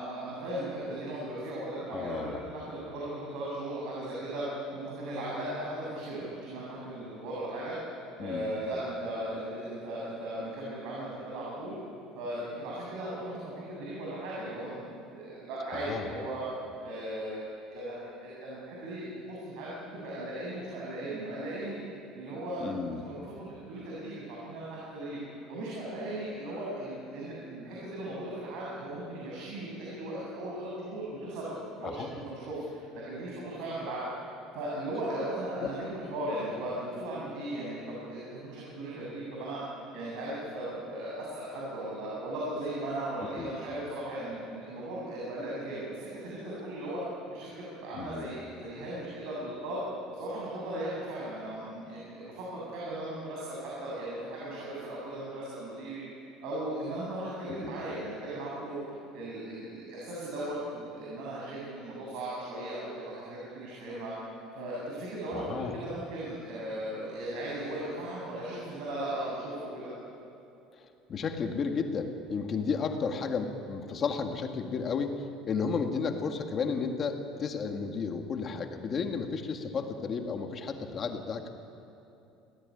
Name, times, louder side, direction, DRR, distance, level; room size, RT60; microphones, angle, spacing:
voice 1, 0.0-4.4 4.7-7.7 8.2-11.7 12.1-16.5 16.8-17.4 17.7-21.8 22.1-22.7 23.0-23.3 23.6-34.0 34.5-39.6 39.9-47.0 47.3-49.8 50.1-56.0 56.4-64.1 64.5-69.9, right 1 dB, 65° right, -5 dB, 7.6 m, -37 dB
voice 2, 1.9-2.4 8.2-8.5 15.7-16.1 22.6-23.0 31.8-32.1 35.6-35.7 43.4-43.5 47.9-48.3 57.5-57.7 65.3-65.8 71.1-81.5, left 5 dB, 25° left, 4 dB, 1.9 m, -33 dB
27.5 x 18.0 x 9.9 m, 2.8 s
cardioid pair, 175°, 0 cm